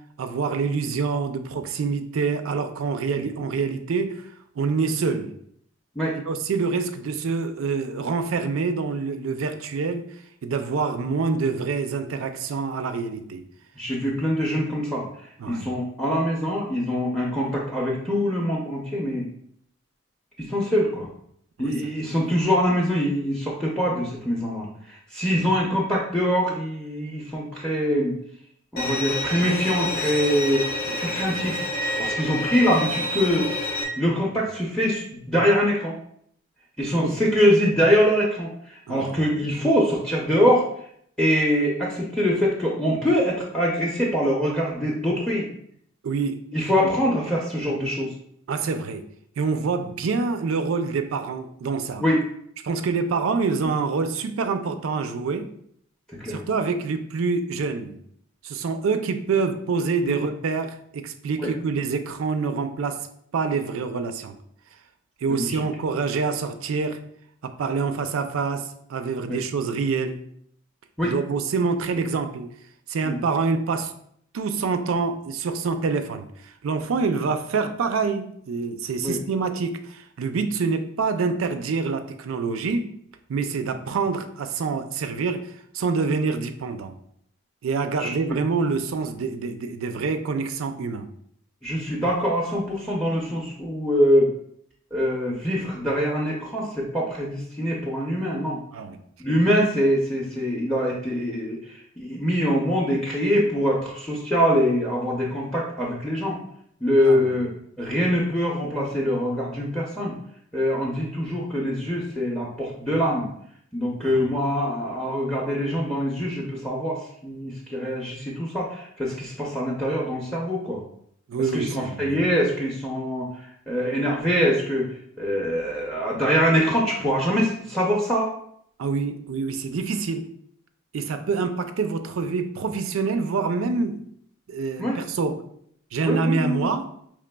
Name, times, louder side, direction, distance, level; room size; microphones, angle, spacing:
voice 1, 0.2-4.3 4.6-5.3 6.3-10.1 10.4-13.4 15.4-15.7 21.6-21.7 30.0-30.1 30.9-31.0 37.0-37.3 38.9-39.1 46.0-46.4 46.8-46.9 48.5-49.1 49.4-52.0 52.6-55.5 56.3-58.0 58.4-63.1 63.3-64.3 65.2-67.0 67.4-70.2 71.0-72.5 72.9-73.9 74.3-82.9 83.3-86.9 87.6-91.1 98.7-99.0 107.0-107.4 114.0-114.3 121.3-122.3 128.8-130.3 130.9-134.0 134.5-135.4 135.9-136.9, right 4 dB, 90° right, 0.4 m, -26 dB
voice 2, 13.8-15.1 15.5-19.3 20.4-21.1 21.6-28.1 28.7-30.6 30.9-31.7 32.0-33.5 34.0-36.0 36.8-40.7 41.2-45.5 46.5-48.1 52.0-52.2 56.2-56.4 60.0-60.3 61.4-61.5 65.3-65.6 69.3-69.4 71.0-71.1 73.0-73.2 79.0-79.2 88.0-88.1 91.6-94.3 94.9-98.6 99.2-106.4 106.8-107.5 107.8-110.1 110.5-113.3 113.7-120.8 121.4-123.3 123.7-124.9 125.2-128.3 134.8-135.0 136.0-136.7, equal, 5° left, 0.5 m, -24 dB
Bowed string instrument, 28.8-33.8, left 1 dB, 45° left, 0.6 m, -28 dB
4.9 x 3.2 x 2.2 m
head